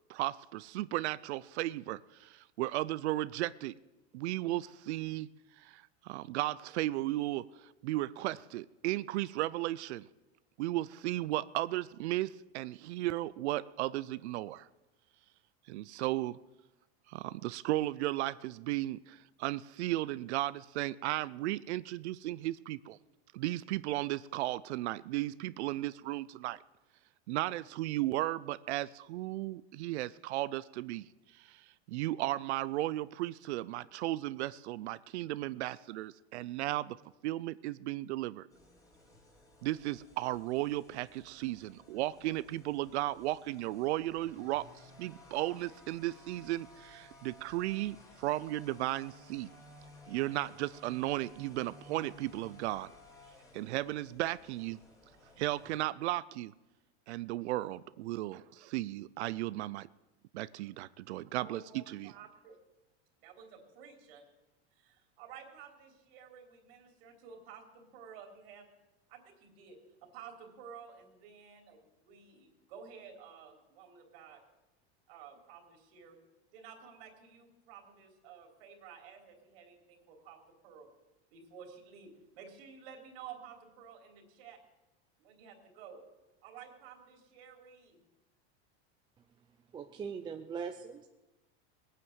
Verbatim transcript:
prosper, supernatural favor where others were rejected. We will see um, God's favor. We will be requested. Increased revelation. We will see what others miss and hear what others ignore. And so um, the scroll of your life is being unsealed, and God is saying, I'm reintroducing his people, these people on this call tonight, these people in this room tonight, not as who you were, but as who he has called us to be. You are my royal priesthood, my chosen vessel, my kingdom ambassadors, and now the fulfillment is being delivered. This is our royal package season. Walk in it, people of God. Walk in your royalty. Rock, speak boldness in this season. Decree from your divine seat. You're not just anointed, you've been appointed, people of God. And heaven is backing you. Hell cannot block you. And the world will see you. I yield my mic. Back to you, Doctor Joy. God bless each of you. That was a preacher. All right, Prophet Sherry, we ministered to Apostle Pearl. You have, I think you did, Apostle Pearl, and then we go ahead, uh, woman of God, uh, Prophet Sherry. Then I'll come back to you, Prophetess uh, Favor. I asked if you had anything for Apostle Pearl before she leaves. Make sure you let me know, Apostle Pearl, in the chat when you have to go. All right, Prophetess Sherry. Well, kingdom blessings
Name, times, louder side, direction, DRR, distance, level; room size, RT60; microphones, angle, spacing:
voice 1, 0.1-3.7 4.1-5.3 5.6-10.1 10.6-14.7 15.7-16.4 17.1-23.0 23.3-26.6 27.3-31.1 31.3-37.0 37.2-38.5 39.6-49.5 50.1-52.9 53.5-54.8 55.4-56.5 57.1-59.9 60.3-62.1, right 16 dB, 90° right, 17 dB, 0.6 m, -35 dB
sound 1, 38.5-55.8, left 1 dB, 10° left, 2.5 m, -57 dB
voice 2, 61.3-62.6 63.2-64.3 64.7-68.7 69.1-74.4 75.1-76.2 76.5-80.9 81.3-84.6 85.2-86.0 86.4-88.0, right 7 dB, 65° right, 3 dB, 3.6 m, -52 dB
voice 3, 89.7-91.1, right 6 dB, 15° right, 5 dB, 0.5 m, -40 dB
19.0 x 9.3 x 7.9 m, 1.0 s
supercardioid pair, 160°, 33 cm